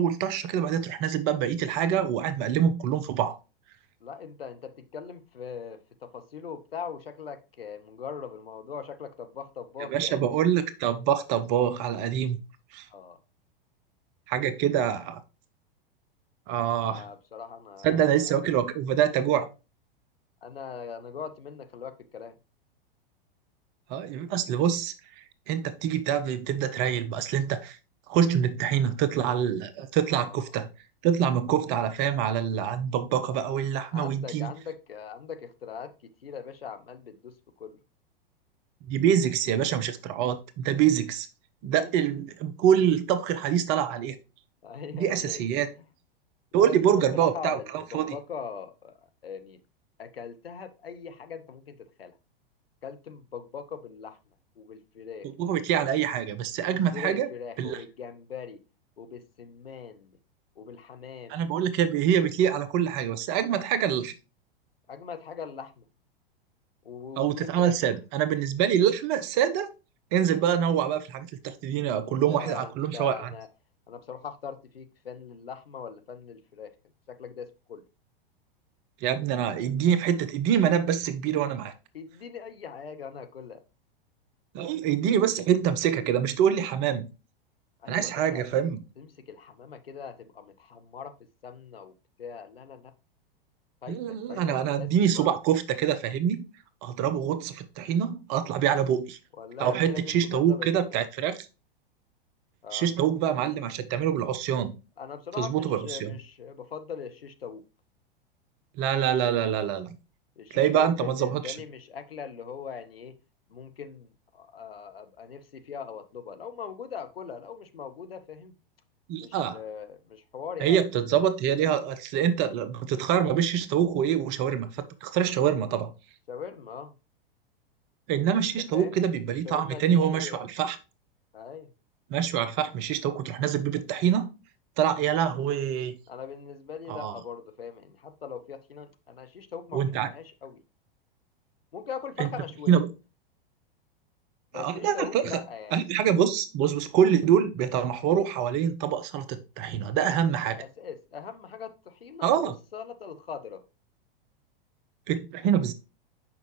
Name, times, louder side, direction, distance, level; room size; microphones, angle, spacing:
voice 1, 0.0-3.4 9.9-12.4 12.7-12.8 14.3-15.2 16.5-17.0 17.8-19.5 23.9-27.8 28.1-30.7 31.0-34.5 38.9-41.3 41.6-44.2 44.9-45.7 46.5-48.1 55.4-57.3 57.6-57.8 61.3-64.1 67.2-69.7 70.1-73.3 79.0-81.7 84.5-87.1 87.9-88.8 93.9-96.4 96.8-99.2 99.6-101.3 102.7-104.7 105.4-106.1 108.8-109.9 110.5-111.4 119.1-119.6 120.6-125.9 128.1-130.8 132.1-134.3 134.8-136.0 136.9-137.1 139.7-140.1 142.2-142.3 142.7-142.9 144.5-145.2 145.7-150.6 152.2-152.5 155.1-155.7, right 9 dB, 35° right, 0.7 m, -25 dB
voice 2, 4.0-10.2 12.9-13.2 16.9-18.4 20.4-22.4 28.1-28.2 28.8-28.9 30.2-30.4 33.9-37.8 41.7-41.9 44.6-45.4 45.8-45.9 46.5-49.0 49.2-49.6 50.0-52.1 52.8-54.2 54.6-55.3 55.8-56.0 56.6-58.6 59.0-60.2 60.6-61.4 63.5-63.6 64.9-65.9 66.8-68.0 72.0-73.5 73.9-76.7 77.1-77.8 81.9-83.6 87.8-88.4 89.0-91.2 91.4-92.9 93.8-95.4 99.4-101.0 102.6-102.9 105.0-107.6 110.4-113.2 113.5-118.5 119.2-120.8 126.3-126.9 128.7-129.0 129.4-130.5 131.3-131.7 136.1-140.6 141.7-142.8 144.5-145.8 150.4-153.6, left 7 dB, 80° left, 0.8 m, -41 dB
6.0 x 5.1 x 3.1 m
figure-of-eight pair, 95°, 29 cm